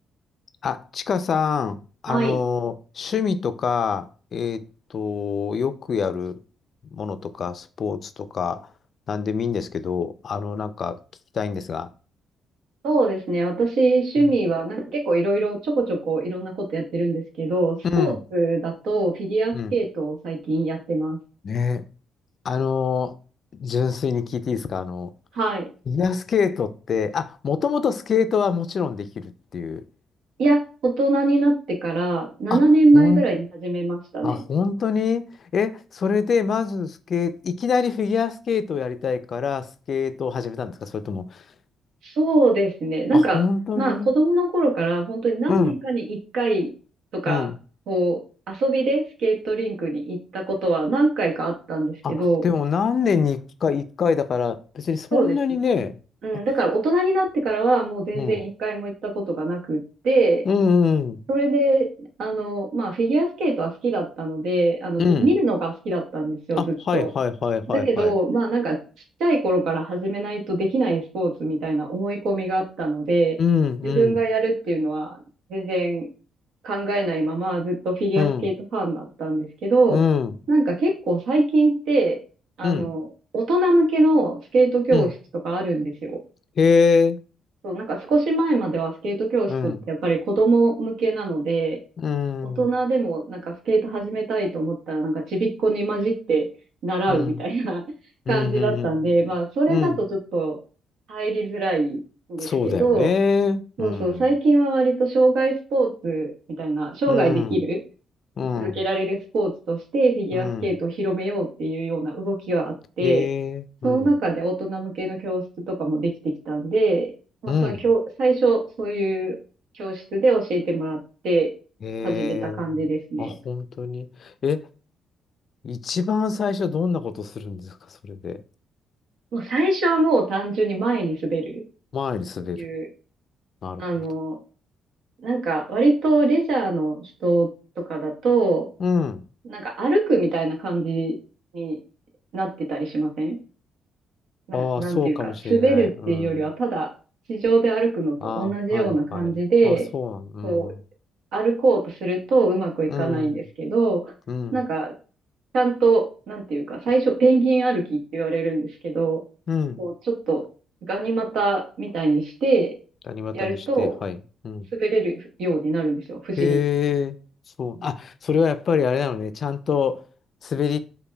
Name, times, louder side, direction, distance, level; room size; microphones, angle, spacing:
voice 1, 0.6-1.8 2.0-4.6 4.9-6.4 6.9-8.7 9.1-11.0 11.3-11.9 14.2-14.3 17.9-18.2 19.5-19.7 21.4-21.8 22.4-23.2 23.5-25.1 25.9-29.8 32.5-32.6 32.9-33.2 34.2-35.2 35.5-41.4 43.1-44.1 45.5-45.7 47.3-47.6 52.0-56.0 58.1-58.4 60.5-61.2 65.0-65.3 66.6-68.2 73.4-74.2 78.1-78.5 79.9-80.4 82.6-82.9 84.9-85.1 86.6-87.2 89.5-89.8 92.0-92.7 97.1-97.4 98.3-99.2 99.7-100.0 102.4-104.3 107.1-107.6 108.4-108.8 110.3-110.7 113.0-114.1 117.5-117.8 121.8-122.8 123.2-124.7 125.6-128.4 131.9-132.6 133.6-133.8 138.8-139.2 144.5-146.5 148.2-149.4 149.6-150.8 152.9-153.4 154.3-154.6 159.5-159.8 163.1-164.2 164.4-164.7 166.4-167.2 167.6-170.0 170.4-170.8, left 6 dB, 55° left, 0.3 m, -25 dB
voice 2, 2.1-2.4 12.8-21.2 25.3-25.6 30.4-34.4 42.0-43.4 43.8-46.7 47.1-47.5 47.9-48.2 48.5-52.5 55.1-55.4 56.2-60.4 61.3-61.9 62.2-66.6 66.9-67.1 67.7-68.8 69.2-73.4 73.8-75.2 75.5-76.1 76.6-80.0 80.5-82.2 82.6-83.1 83.3-85.1 85.4-86.2 87.6-91.8 92.6-96.5 96.8-97.8 98.3-100.6 101.1-102.0 102.3-103.1 103.8-106.3 106.6-107.8 108.6-113.2 113.8-117.1 117.4-119.4 119.7-121.0 121.2-121.5 122.0-123.3 129.3-131.6 132.5-132.9 133.8-134.4 135.2-137.5 137.8-138.7 139.5-141.1 141.5-141.8 142.3-143.4 144.5-145.2 145.5-146.9 147.3-149.9 150.4-150.7 151.3-154.0 154.5-154.9 155.5-159.2 159.8-160.4 160.9-162.7 163.3-164.0 164.7-166.6, right 2 dB, 75° right, 0.9 m, -23 dB
5.2 x 2.1 x 2.2 m
cardioid pair, 90°, 0 cm